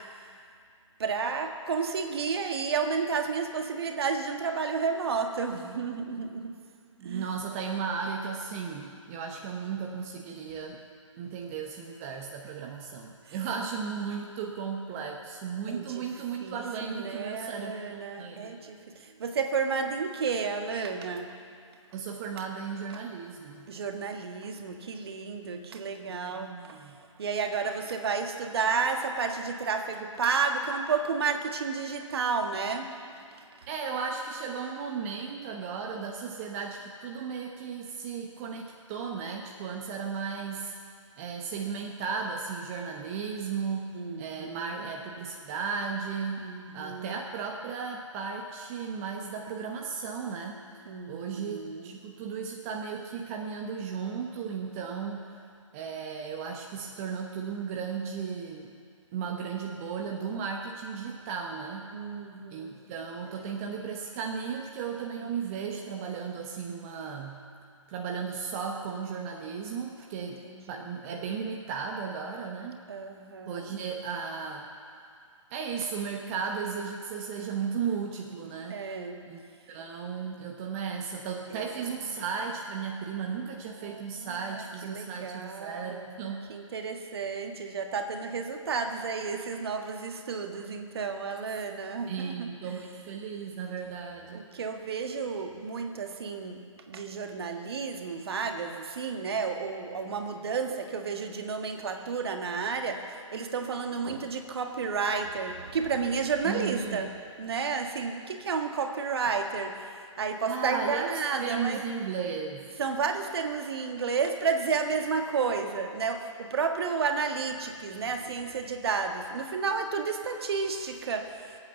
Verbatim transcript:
para conseguir aí aumentar as minhas possibilidades de um trabalho remoto. Nossa, tá aí uma área que assim, eu acho que eu nunca conseguiria entender esse universo da programação. Eu acho muito complexo, muito, é muito, muito além do que o meu cérebro. É difícil. Você é formada em quê, Alana? Eu sou formada em jornalismo. Jornalismo, que lindo, que legal. E aí agora você vai estudar essa parte de tráfego pago, que é um pouco marketing digital, né? É, eu acho que chegou um momento agora da sociedade que tudo meio que se conectou, né? Tipo, antes era mais é, segmentado, assim, jornalismo, uhum. é, mar, é, publicidade, uhum. até a própria parte mais da programação, né? Uhum. Hoje, tipo, tudo isso tá meio que caminhando junto, então é, eu acho que se tornou tudo um grande, uma grande bolha do marketing digital, né? Uhum. Então, tô tentando ir para esse caminho porque eu também não me vejo trabalhando assim uma, trabalhando só com jornalismo, porque é bem limitado agora, né? Uhum. Hoje a, é isso, o mercado exige que você seja muito múltiplo, né? É. Então, eu tô nessa. Eu até fiz um site pra minha prima, nunca tinha feito um site, fiz que um legal. Site do zero. Então, que interessante, já tá dando resultados aí, esses novos estudos, então, Alana. Sim, tô muito feliz, na verdade. O que eu vejo muito, assim, de jornalismo, vagas, assim, né, ou uma mudança que eu vejo de nomenclatura na área, eles estão falando muito de copywriter, que pra mim é jornalista, uhum. né, assim, o que, que é um copywriter? Aí posso ah, estar enganada, mas inglês. São vários termos em inglês para dizer a mesma coisa, né? O próprio Analytics, né? A ciência de dados, no final é tudo estatística.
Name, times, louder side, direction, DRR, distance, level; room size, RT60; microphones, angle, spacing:
voice 1, 1.0-6.5 7.0-7.2 15.7-16.0 16.4-21.3 23.7-26.8 27.2-32.9 43.9-44.9 46.4-47.2 50.8-51.9 61.9-62.7 63.3-63.6 65.2-65.3 65.5-65.6 70.2-70.9 72.9-73.7 78.7-79.2 81.5-81.9 83.7-86.1 86.5-92.5 94.3-96.6 96.9-103.0 103.3-107.1 107.4-111.8 112.8-121.4, right 5 dB, 50° right, 4 dB, 1.6 m, -32 dB
voice 2, 7.0-10.8 11.2-18.6 21.9-23.7 26.1-27.0 33.7-40.7 41.2-43.9 44.2-46.4 46.7-50.6 51.1-55.4 55.7-58.7 59.1-61.9 62.5-67.4 67.9-70.4 70.7-72.8 73.4-74.7 75.5-78.8 79.3-79.4 79.7-86.5 92.1-94.5 106.4-107.0 110.5-112.7, right 6 dB, 25° right, 1 dB, 1.1 m, -35 dB
23.0 x 8.9 x 6.8 m, 2.2 s
figure-of-eight pair, 130°, 16 cm